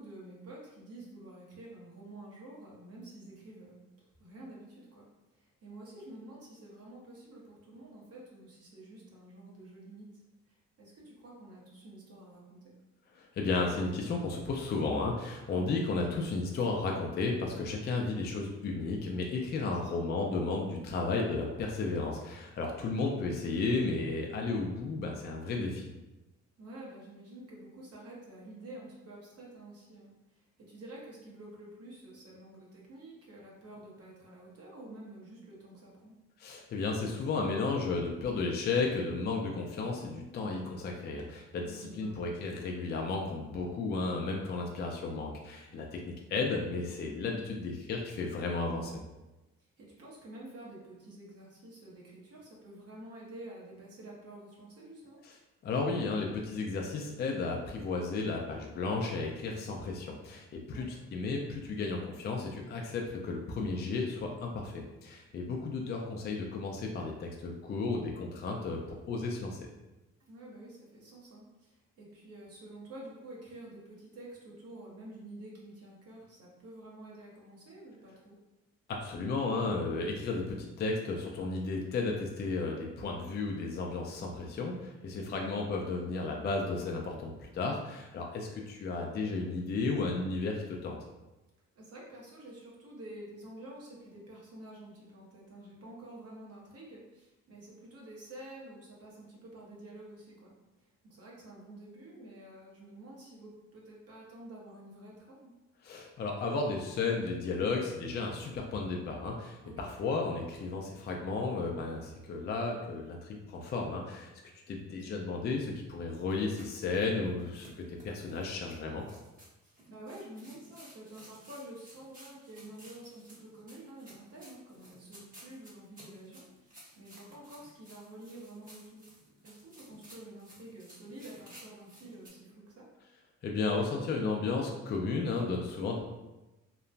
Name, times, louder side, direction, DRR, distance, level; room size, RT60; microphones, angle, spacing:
voice 1, 0.0-3.8 4.2-5.1 5.3-10.1 10.5-12.7 19.6-19.8 23.2-23.4 26.6-36.1 41.6-42.2 49.8-55.2 59.6-59.8 60.7-61.0 70.3-78.4 91.7-105.5 109.6-109.9 114.9-115.3 119.6-129.0 129.4-132.9, right 1 dB, 55° right, -4 dB, 0.9 m, -49 dB
voice 2, 13.2-25.9 36.4-49.0 55.2-55.3 55.6-69.6 78.9-91.0 105.8-114.3 114.7-119.0 133.4-136.0, left 3 dB, 35° left, 0 dB, 0.4 m, -33 dB
sound 1, 116.3-132.3, right 1 dB, 30° right, 1.0 m, -56 dB
2.9 x 2.1 x 2.5 m, 1.0 s
cardioid pair, 90°, 30 cm